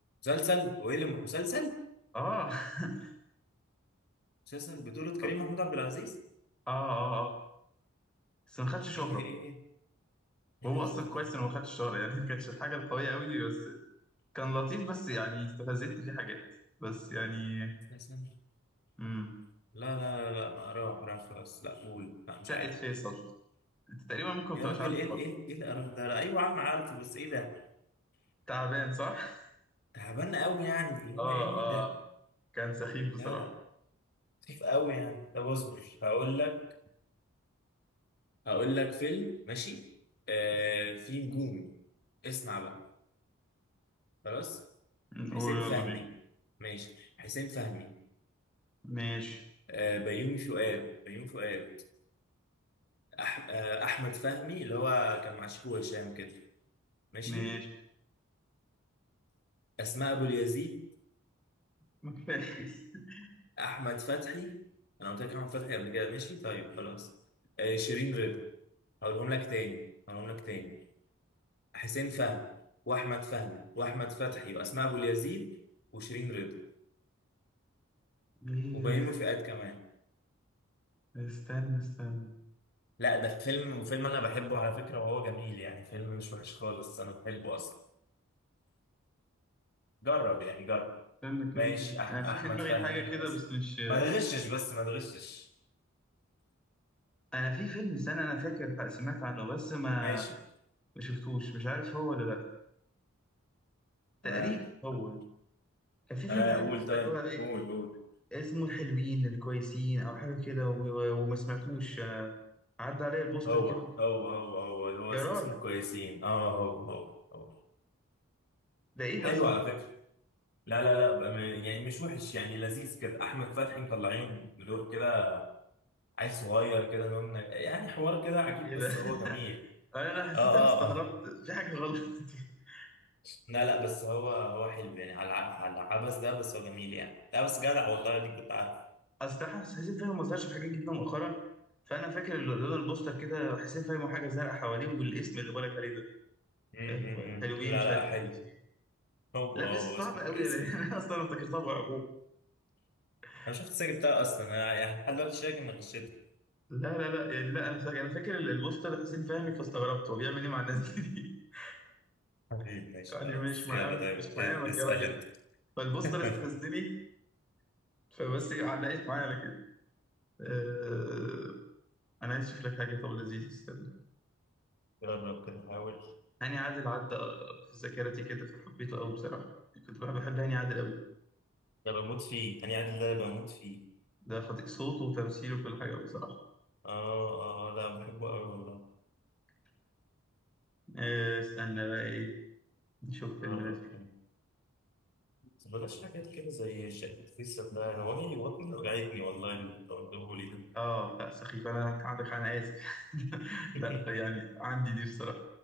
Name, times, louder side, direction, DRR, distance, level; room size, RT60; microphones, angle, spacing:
voice 1, 0.2-1.7 4.5-6.2 9.0-9.6 10.6-11.2 17.9-18.3 19.7-22.7 24.5-27.5 29.9-31.9 33.2-33.5 34.5-36.6 38.4-39.8 40.3-41.7 42.2-42.8 44.2-44.6 45.4-46.1 46.6-47.9 49.7-51.7 53.1-56.3 57.1-57.5 59.8-60.8 63.6-64.6 65.0-67.1 67.6-68.4 69.0-70.8 71.7-72.5 72.9-75.5 75.9-76.6 78.7-79.8 83.0-87.7 90.0-90.9 91.5-93.2 93.9-95.5 100.0-100.3 104.2-104.6 104.9-105.0 106.3-108.0 113.4-117.5 119.2-119.8 120.7-125.4 126.2-129.6 130.3-131.0 133.2-138.7 146.7-148.4 149.3-150.7 153.5-156.1 162.5-163.4 163.7-165.2 166.0-166.4 175.0-176.0 181.8-183.8 186.8-188.8 193.4-194.1 195.6-200.7 203.7-204.2, left 2 dB, 45° left, 10 dB, 4.8 m, -34 dB
voice 2, 2.1-3.1 5.2-5.3 6.7-7.3 8.5-9.3 10.6-13.7 14.3-16.4 16.8-17.7 19.0-19.4 22.5-23.2 23.9-25.2 28.5-29.4 31.2-31.9 32.5-33.5 45.1-46.0 48.8-49.4 57.3-57.7 62.0-63.4 78.4-79.1 81.1-82.3 91.2-94.0 97.3-100.2 101.0-102.4 104.2-105.2 106.1-106.7 107.0-107.4 108.3-112.3 112.8-113.9 115.1-115.6 119.0-119.5 128.7-129.4 129.9-132.9 139.2-141.4 141.9-146.0 146.9-148.0 149.6-152.0 153.2-153.5 156.7-161.8 163.1-165.1 165.8-166.9 168.1-169.5 170.4-171.5 172.2-173.9 176.4-179.5 179.9-181.0 184.2-186.3 190.9-192.3 193.0-193.9 200.7-205.3, equal, 5° left, 4 dB, 7.0 m, -36 dB
29.0 x 27.0 x 7.2 m, 0.72 s
head